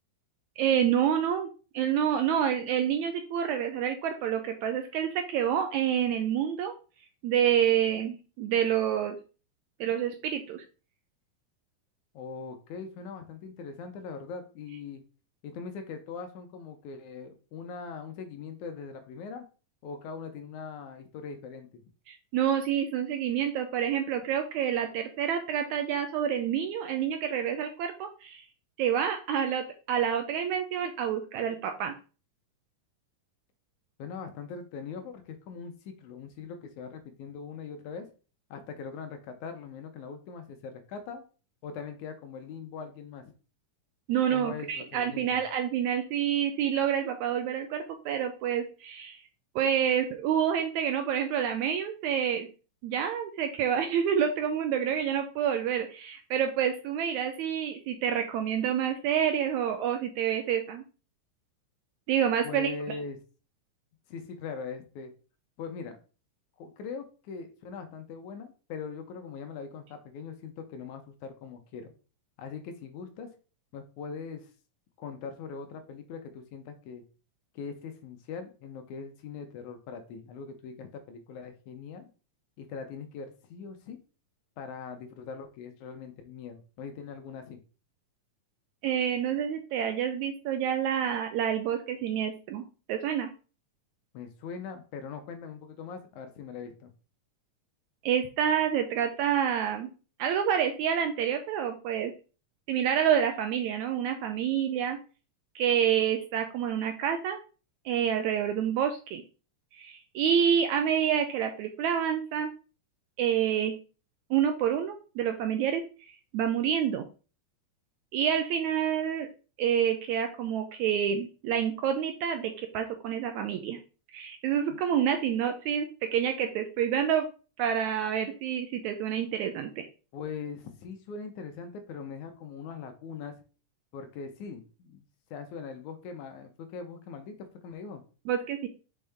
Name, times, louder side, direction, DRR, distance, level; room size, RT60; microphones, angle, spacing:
voice 1, 0.6-1.5 1.7-6.7 7.2-9.2 9.8-10.6 22.1-28.5 28.8-31.9 44.1-49.2 49.6-52.5 52.8-60.8 62.1-63.0 88.8-93.3 98.0-99.9 100.2-102.1 102.7-105.0 105.6-107.4 107.9-109.2 109.7-112.5 113.2-113.8 114.3-117.1 118.1-119.3 119.6-123.8 124.1-127.3 127.6-129.9 138.3-138.7, right 9 dB, 80° right, 6 dB, 1.7 m, -28 dB
voice 2, 12.1-15.0 15.4-19.4 19.8-21.8 34.0-38.1 38.5-41.2 41.6-43.3 44.3-45.4 62.4-63.2 64.1-65.1 65.6-66.0 66.6-71.9 72.4-73.3 73.7-74.5 75.0-77.0 77.5-82.1 82.6-84.0 84.6-87.6 94.1-96.9 124.7-124.8 130.1-133.4 133.9-135.1 135.3-138.0, left 5 dB, 75° left, 6 dB, 2.1 m, -41 dB
5.4 x 5.1 x 3.4 m, 0.35 s
omnidirectional pair, 3.8 m